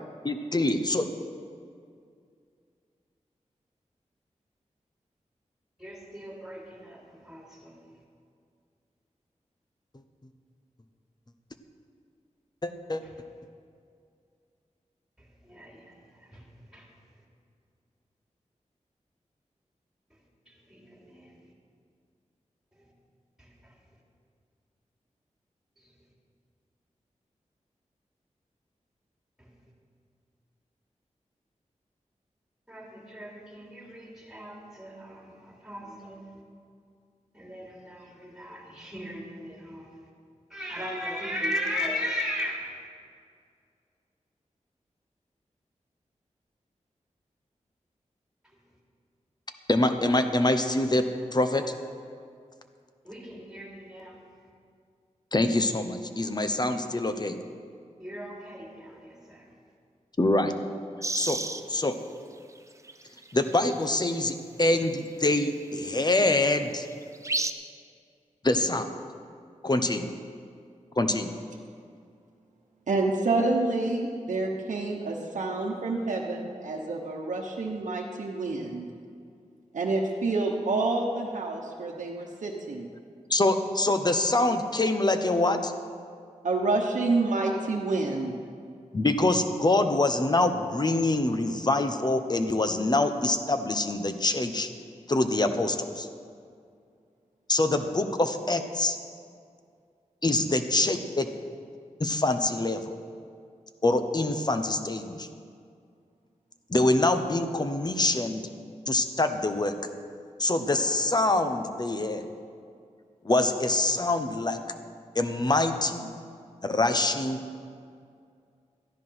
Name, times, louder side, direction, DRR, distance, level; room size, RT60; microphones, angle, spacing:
voice 1, 0.2-1.1 12.6-13.0 49.7-51.0 51.3-51.6 55.3-57.4 60.2-60.5 61.1-61.4 61.7-62.0 63.3-66.9 68.4-68.9 69.6-70.1 71.0-71.3 83.3-85.7 88.9-94.7 95.1-96.1 97.5-99.0 100.2-101.3 102.0-102.9 103.8-105.3 106.7-108.4 108.9-109.7 110.4-112.3 113.2-114.6 115.1-116.1 116.6-117.4, left 2 dB, 35° left, 7 dB, 1.0 m, -25 dB
voice 2, 5.8-7.8 15.2-16.5 16.7-16.9 20.5-21.5 22.8-22.9 23.4-23.7 25.8-25.9 29.4-29.5 32.7-36.3 37.3-40.0 40.5-42.8 53.0-54.2 58.0-59.5, left 1 dB, 5° right, -2 dB, 3.4 m, -37 dB
sound 1, 61.0-61.6 62.6-62.7 62.8-63.7 65.1-65.2 67.0-67.5, right 2 dB, 25° right, 0.7 m, -31 dB
voice 3, 72.9-78.9 79.7-82.9 86.4-88.4, right 3 dB, 85° right, -2 dB, 1.1 m, -28 dB
14.0 x 10.5 x 5.8 m, 2.3 s
wide cardioid pair, 70°, 13 cm